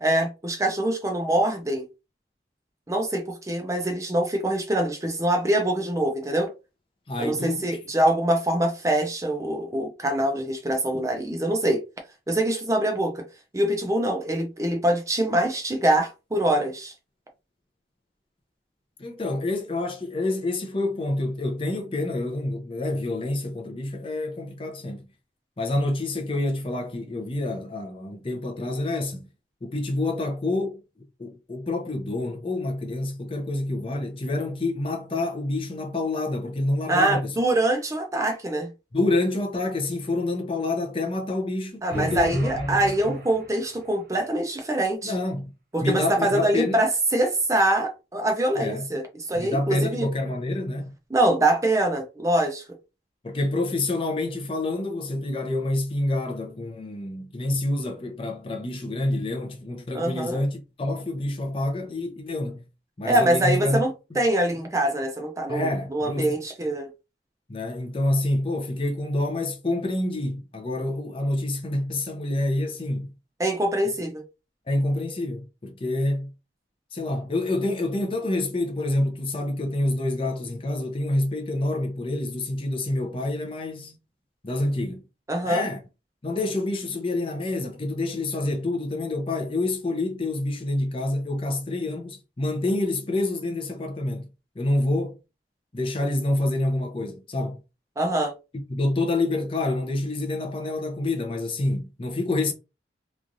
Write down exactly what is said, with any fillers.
É, os cachorros quando mordem, não sei por quê, mas eles não ficam respirando, eles precisam abrir a boca de novo, entendeu? Eu Ah, não sei se entendi. de alguma forma fecha o, o canal de respiração do nariz, eu não sei. Eu sei que eles precisam abrir a boca. E o pitbull não, ele, ele pode te mastigar por horas. Então, esse- eu acho que esse, esse foi o ponto. Eu, eu tenho pena, eu não, né, violência contra o bicho é complicado sempre. Mas a notícia que eu ia te falar que eu vi há, há um tempo atrás era essa. O pitbull atacou o, o próprio dono, ou uma criança, qualquer coisa que o valha, tiveram que matar o bicho na paulada, porque ele não largava a Ah, pessoa. durante o ataque, né? Durante o ataque, assim, foram dando paulada até matar o bicho, Ah, mas aí, porque aí é um contexto completamente diferente. não, Porque me você dá, está me fazendo dá ali pena, para cessar a é, violência. Isso me aí, dá pena de inclusive, qualquer maneira, né? não, dá pena, lógico. Porque profissionalmente falando, você pegaria uma espingarda com que nem se usa para bicho grande, leão, tipo um Aham. tranquilizante, tofe, o bicho apaga e, e deu, né? Mas É, mas ali aí não você é, não tem ali em casa, né? Você não tá num, é, num justo, ambiente que. né? Então assim, pô, fiquei com dó, mas compreendi. Agora o- a notícia dessa mulher aí, assim, É incompreensível. é incompreensível, porque sei lá, eu, eu tenho, eu tenho tanto respeito, por exemplo, tu sabe que eu tenho os dois gatos em casa, eu tenho um respeito enorme por eles, do sentido assim, meu pai, ele é mais das antigas. Aham. É, não deixa o bicho subir ali na mesa, porque tu deixa eles fazer tudo, também meu pai. Eu escolhi ter os bichos dentro de casa, eu castrei ambos, mantenho eles presos dentro desse apartamento. Eu não vou deixar eles não fazerem alguma coisa, sabe? Aham. Dou toda a liberdade, claro, eu não deixo eles ir dentro da panela da comida, mas assim, não fico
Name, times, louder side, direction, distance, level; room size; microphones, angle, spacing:
voice 1, 0.0-1.9 2.9-6.5 7.2-11.8 12.3-13.2 13.5-16.9 36.9-38.7 41.8-45.1 45.7-49.0 49.3-50.1 51.1-52.6 59.9-60.4 63.0-66.9 73.4-74.2 85.3-85.7 98.0-98.3, right 1 dB, 20° right, 0.5 m, -24 dB
voice 2, 7.1-7.8 19.0-25.1 25.6-29.3 29.6-30.8 31.2-37.3 38.9-43.2 45.0-45.5 45.8-46.8 48.6-48.9 49.3-50.9 53.2-62.6 63.0-63.8 65.5-66.3 67.5-73.1 74.7-76.3 76.9-84.0 84.4-85.0 85.4-85.8 86.2-94.3 94.6-95.2 95.7-97.6 98.5-102.5, left 2 dB, 30° left, 0.6 m, -27 dB
sound 1, 41.9-43.9, equal, 60° right, 0.8 m, -36 dB
3.1 x 2.4 x 2.5 m
head